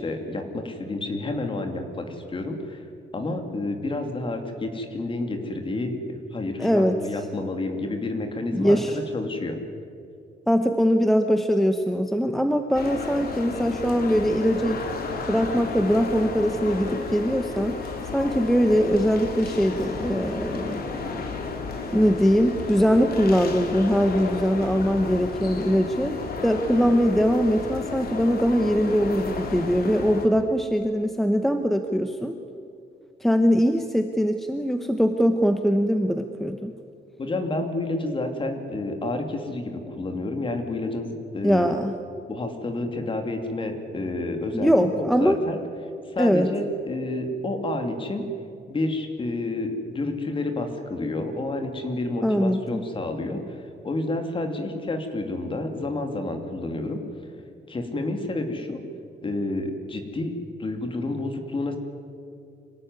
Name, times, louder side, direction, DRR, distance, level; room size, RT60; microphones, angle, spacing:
voice 1, 0.0-2.8 3.1-8.8 9.1-9.6 37.2-41.8 42.3-45.6 46.1-48.2 48.7-57.0 57.7-58.8 59.2-60.3 60.6-61.8, left 2 dB, 30° left, 5 dB, 2.7 m, -29 dB
voice 2, 6.6-7.0 8.5-9.0 10.5-14.8 15.3-17.8 18.1-20.8 21.9-26.2 26.4-32.3 33.2-36.7 41.4-41.9 44.5-45.4 46.2-46.5 52.2-52.8, equal, ahead, 6 dB, 0.9 m, -22 dB
sound 1, 12.7-30.3, left 4 dB, 55° left, 3.2 m, -32 dB
25.5 x 17.5 x 9.6 m, 2.5 s
cardioid pair, 160°, 19 cm